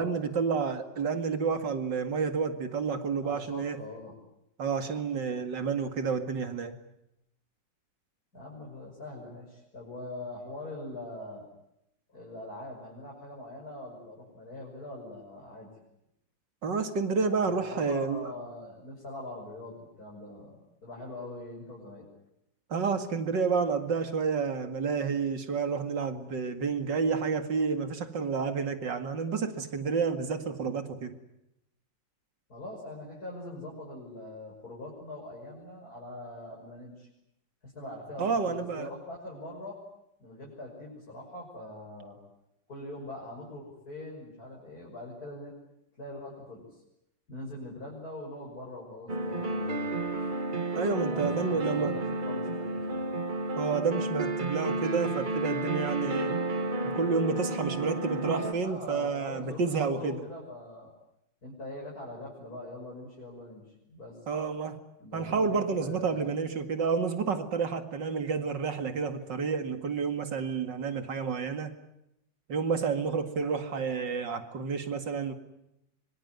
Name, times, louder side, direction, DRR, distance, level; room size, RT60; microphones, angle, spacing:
voice 1, 0.0-3.8 4.6-6.8 16.6-18.3 22.7-31.2 38.2-38.9 50.8-51.9 53.6-56.4 56.8-60.2 64.3-64.8 65.1-71.7 72.5-75.3, right 5 dB, 80° right, 9 dB, 2.8 m, -30 dB
voice 2, 3.2-4.2 8.3-11.4 12.1-15.7 17.4-20.5 20.8-22.1 32.5-37.1 37.6-39.8 40.2-42.2 42.7-45.5 46.0-46.7 47.3-50.1 51.1-53.1 58.2-60.9 61.4-64.2 65.0-66.3, left 1 dB, 55° left, -4 dB, 7.0 m, -42 dB
sound 1, 49.1-58.5, right 2 dB, 30° right, 1.3 m, -31 dB
25.5 x 24.5 x 9.5 m, 0.83 s
omnidirectional pair, 1.9 m